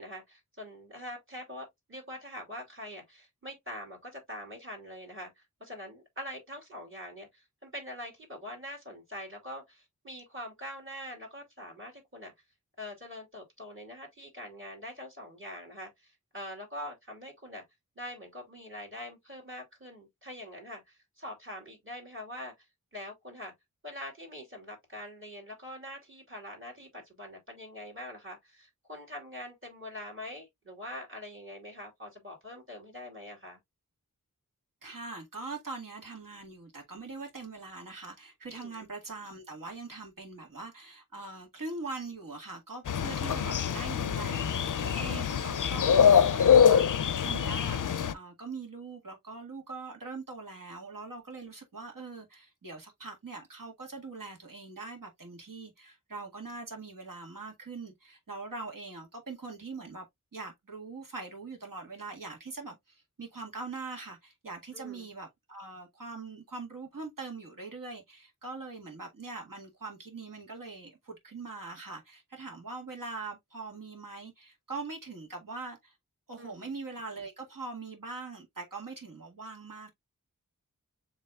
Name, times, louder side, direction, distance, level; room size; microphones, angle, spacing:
voice 1, 0.0-12.3 12.8-17.6 18.0-22.5 22.9-23.5 23.8-33.6 38.5-38.9 64.7-65.1 76.4-76.7, left 1 dB, 35° right, 2.6 m, -44 dB
voice 2, 34.8-60.1 60.3-75.9 76.3-79.9, right 3 dB, 70° right, 1.8 m, -42 dB
sound 1, 42.9-48.1, left 8 dB, 65° left, 0.5 m, -24 dB
7.2 x 3.1 x 2.3 m
wide cardioid pair, 65°, 34 cm